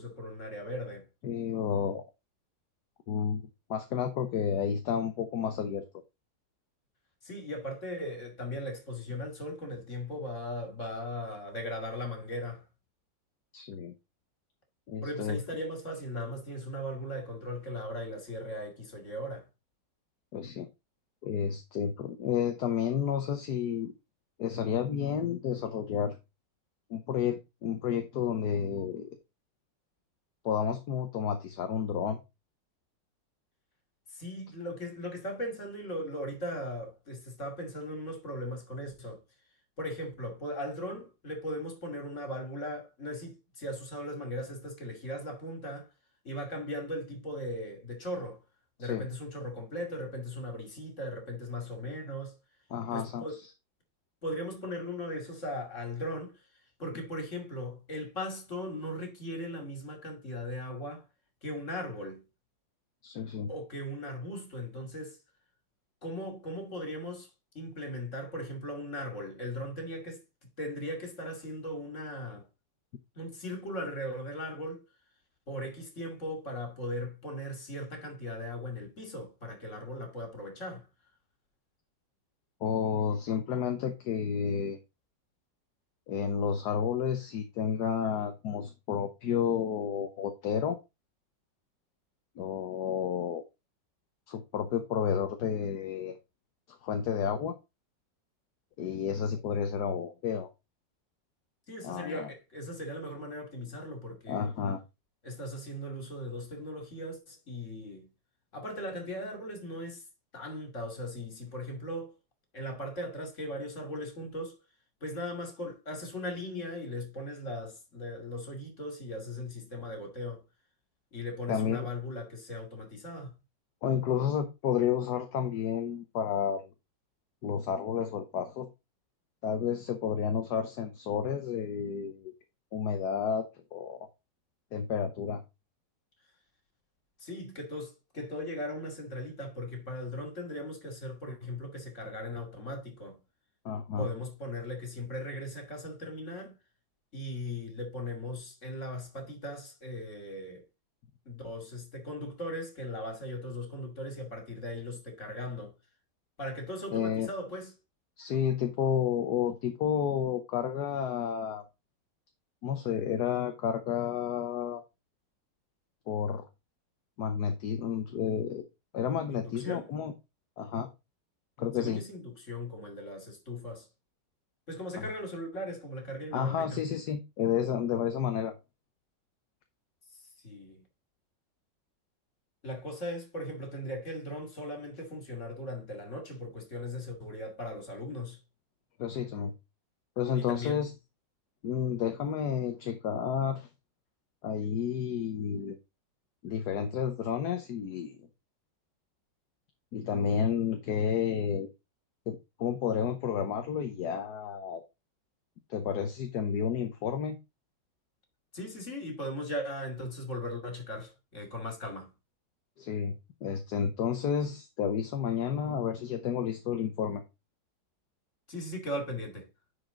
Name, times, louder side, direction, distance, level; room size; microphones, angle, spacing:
voice 1, 0.0-1.1 7.2-12.6 15.0-19.4 34.1-39.2 39.8-45.9 46.2-48.4 48.8-52.3 52.9-53.4 54.2-56.4 56.8-61.0 61.4-62.2 63.5-65.2 66.0-67.3 67.5-70.2 70.6-72.4 73.2-74.8 75.5-80.9 101.7-104.5 105.2-108.1 108.5-110.0 110.3-112.1 112.5-114.6 115.0-120.4 121.1-123.4 137.2-143.2 144.0-146.6 147.1-150.6 151.3-155.7 156.4-157.7 169.3-169.9 171.8-173.9 174.7-176.8 180.4-180.8 182.6-188.4 190.3-190.9 208.5-212.1 218.5-219.5, left 1 dB, 40° left, 2.8 m, -38 dB
voice 2, 1.2-2.0 3.1-5.8 13.5-13.9 14.9-15.4 20.3-20.7 21.2-23.9 24.4-26.2 26.9-29.1 30.4-32.2 48.8-49.1 52.7-53.2 63.0-63.5 82.6-84.8 86.1-90.8 92.4-93.4 94.3-96.2 96.7-97.5 98.8-100.5 101.8-102.3 104.3-104.8 121.5-121.9 123.8-126.6 127.4-128.7 129.4-132.3 132.7-134.1 134.7-135.4 143.6-144.1 156.9-157.3 158.2-161.6 162.6-164.8 166.1-166.5 167.2-168.6 168.9-170.1 170.6-170.9 171.6-172.0 175.0-175.1 176.3-178.5 189.0-189.5 190.2-190.9 191.6-193.7 194.4-195.8 196.4-198.2 199.9-201.7 202.3-204.8 205.7-207.4 212.8-213.1 213.4-217.2, left 8 dB, 65° left, 1.3 m, -31 dB
10.0 x 5.1 x 3.8 m
omnidirectional pair, 2.0 m